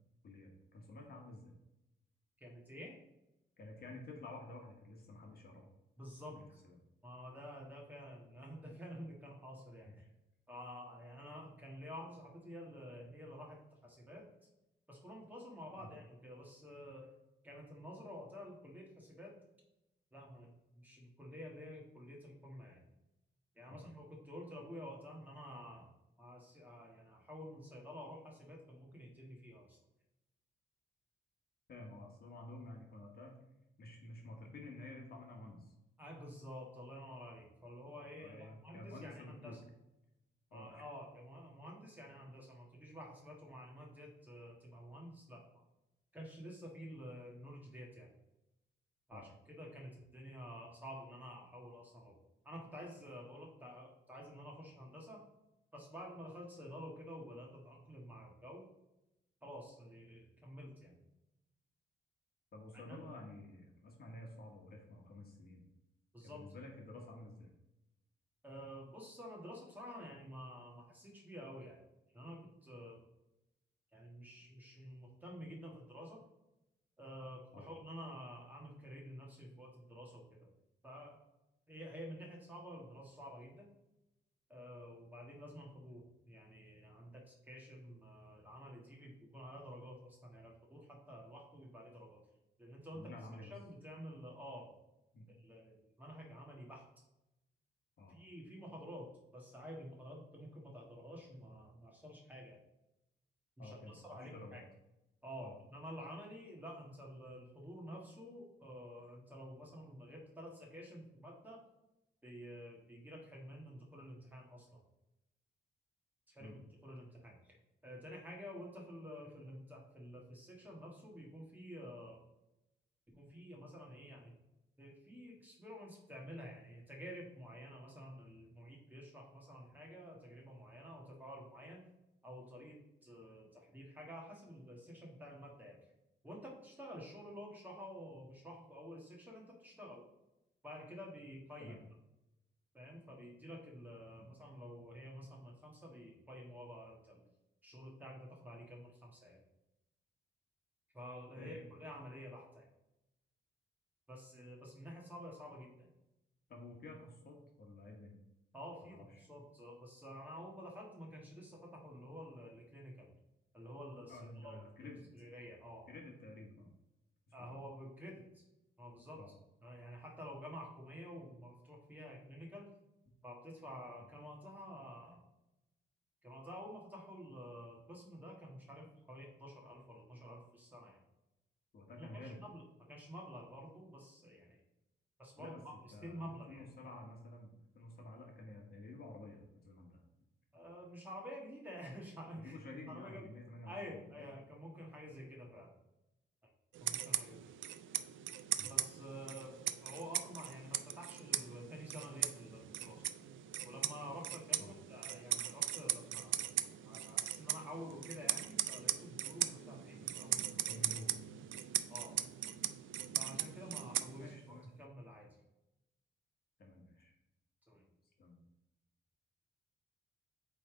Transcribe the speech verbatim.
الكليات كان سمعتها عامله ازاي؟ كانت ايه؟ كانت يعني تطلع واحده واحده، كان لسه ما حدش يعرفها كليه بالظبط. السلام. ما هو ده ده فعلا ده فعلا اللي كان حاصل يعني. آه يعني انا كان ليا واحده صاحبتي هي اللي هي اللي راحت حاسبات، بس كنا بنتواصل مع بعض يعني وكده. بس آه كانت النظره وقتها لكليه حاسبات، لا ما- مش الكليه اللي هي كليه القمه يعني. يعني مثلا لو كنت قلت لابويا وقتها ان انا هس- آه يعني احول من صيدله اروح حاسبات، كان ممكن يقتلني فيها اصلا. فاهم. اه اصل هم عندهم يعني كانوا وقتها مش مش معترفين ان هي يطلع منها مهندس. آه بالظبط، الله ينور عليك. فاللي هو ايه، لا فهي يا مهندس مهندس يعني يا هندسه. دكتور. ما اه. اه يا مه- مهندس يعني هندسه، ما تقوليش بقى حاسبات ومعلومات ديت آه، تبقى مهندس، لا ما كانش لسه في ال- النولج ديت يعني. اه. عشان كده كانت الدنيا صعب ان انا احول اصلا اروح. انا كنت عايز آه، بقول لك كنت ع- كنت عايز ان انا اخش هندسه، بس بعد ما دخلت صيدله وكده وبدات اتاقلم مع الجو، خلاص آه، كملت يعني. طب أنا- وصيدله يعني اسمع ان هي صعبه ورخمه وخمس سنين، كان بالنسبه بالظبط. لك الدراسه عامله ازاي؟ أه بص، انا الدراسه بصراحه يعني ما ما حسيتش بيها قوي يعني. يعني انا كنت آه، يعني مش مش مهتم جدا في الدراسه. آه كنت اه. بحاول ان انا اعمل كارير لنفسي في وقت الدراسه وكده. فهي هي من ناحيه صعبه، الدراسه صعبه جدا. آه وبعدين لازم حضور، يعني عندك سكاشن، آه العمل دي بي- بيكون عليها درجات اصلا، يعني الحضور حتى لوحده بيبقى عليه درجات. لان انت وانت في المنهج عملي السكشن بس. بتعمل اه ال- المنهج عملي بحت. اه. في في محاضرات، بس عادي المحاضرات انت ممكن ما تحضرهاش وما ما يحصلش حاجه يعني، مش اه فهمتك، هتأثر مفيش عليك في حاجه. درجات. اه اه. انما العملي لا، انت ال- الحضور نفسه، آه انت لو مثلا غبت ثلاث سكاشن في الماده، بي بيجي لك حرمان من دخول الامتحان اصلا، تحرم من امم. دخول الامتحان. آه تاني حاجه، وانت في ال في الامتحان في ال في السكشن نفسه بيكون في آه بيكون في مثلا ايه يعني، في اكسبيرمنتس بتعملها، يعني تجارب معينه. مثلا المعيد بيشرح مثلا حاجه، تجربه معينه او تفاعل معين او طريقه آه، تحليل حاجه على حسب السكشن بتاع الماده يعني. وانت بتشتغل الشغل اللي هو بيشرحه بيشرحه في اول السكشن، انت بتشتغله. بعد كده بيقيم تمام. بقى، فاهم؟ فبيدي لك ال- مثلا لو هي مثلا من خمسه، بيقيم هو بقى انت الشغل بتاعك ده تاخد عليه كام من خمسه يعني. فهي فهمتك. كليه اه. عمليه بحته يعني. بس بس من ناحيه صعبه، هي صعبه جدا. طب وفيها تخصصات ولا ايه الدنيا؟ اه ما في تعرفش. تخصصات، بس انا اول ما دخلت ما كانش لسه فتحوا اللي هو ال- الكلينيكال، اللي هو اه الصيدله الكريدت. السريريه. اه كريدت تقريبا اه. آه، اسمه كده. هو بالكريدت. اه اه. بالظبط. آه، يعني حتى لو جامعه حكوميه ومفتوح فيها كلينيكال، فبتدفع. كان وقتها كان وقتها اول ما فتحوا القسم ده، كان مش عارف حوالي حداشر الف ولا اتناشر الف في السنه يعني. وقتها ما كان كانش غالي. مبلغ ما كانش مبلغ برضه، بس يعني بس لا برضه بس انت ستيل مبلغ يعني. ألفين وسبعة مثلا، ألفين وسبعة لا كان يجيب عربيه في الزمن ده. آه، مش عربية جديدة يعني، مش ع- يجيبوا شاليه عربية اه ب جديدة. مية وتمانية وعشرين. ايوه ايوه، كان ممكن حاجة زي كده فعلا. كان ممكن حاجة زي كده. بس آه، هو اقنع يعني، ما اتفتحش غير تاني سنة ليا في ال- في الدراسة. ولما رحت اه. اتقدم، آه، يعني رحت لما على اساس ان انا احول وكده يعني، فلقيتهم بيقولوا ان احنا هنعيد من اول وجديد. كملوه. اه فعشان كده ما حولتش، ماشي قلت تمام. اكمل عادي. تمام ماشي. تمام. تمام.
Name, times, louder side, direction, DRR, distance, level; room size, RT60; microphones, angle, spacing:
voice 1, 0.2-1.5 3.6-5.6 6.3-6.8 9.8-9.9 15.8-15.9 23.7-23.9 31.7-33.4 33.8-35.7 38.2-39.6 40.5-40.8 49.1-49.3 62.5-65.7 66.2-67.5 77.5-77.7 92.9-93.5 95.1-95.3 98.0-98.2 103.6-104.6 105.4-105.5 116.4-116.5 141.6-141.8 144.2-144.3 151.4-151.9 156.5-158.1 158.8-159.2 164.1-165.0 165.9-166.7 167.4-167.5 169.1-169.3 181.7-182.4 185.4-185.6 185.9-190.0 192.3-194.3 198.6-198.7 204.6-204.7 210.5-211.1 212.0-212.1 214.2-214.7 216.6-217.1 218.2-218.4, left 2 dB, 55° left, 1 dB, 1.3 m, -51 dB
voice 2, 2.4-2.9 6.0-6.6 7.0-9.9 10.5-14.3 14.9-17.1 17.4-19.3 20.1-22.9 23.5-25.9 26.2-29.8 36.0-39.6 40.5-45.6 46.1-48.1 49.1-55.2 55.7-58.7 59.4-61.0 62.7-63.2 66.1-66.4 68.4-71.8 72.1-73.0 73.9-76.2 77.0-80.5 80.8-81.1 81.7-83.7 84.5-92.2 92.6-93.1 93.4-94.7 95.3-96.8 98.1-102.6 103.6-104.6 105.2-111.6 112.2-114.8 116.3-117.6 117.8-122.2 123.1-124.3 124.8-131.8 132.2-135.8 136.2-140.0 140.6-141.8 142.7-147.2 147.6-149.4 150.9-152.7 154.1-155.9 158.5-163.1 163.5-165.9 167.3-168.5 168.8-169.2 169.6-172.7 173.2-175.2 176.2-181.0 182.0-182.6 182.9-184.6 185.2-185.5 186.0-186.9 190.5-192.6 192.9-193.3 193.6-195.7 196.8-197.5 198.6-203.0 203.6-206.5 206.8-210.7 211.9-212.1 213.1-215.3 217.7-217.9, equal, 10° right, -1 dB, 1.5 m, -50 dB
sound 1, 196.7-214.5, right 12 dB, 90° right, 0.4 m, -39 dB
8.1 x 3.5 x 3.7 m, 0.89 s
wide cardioid pair, 165°, 19 cm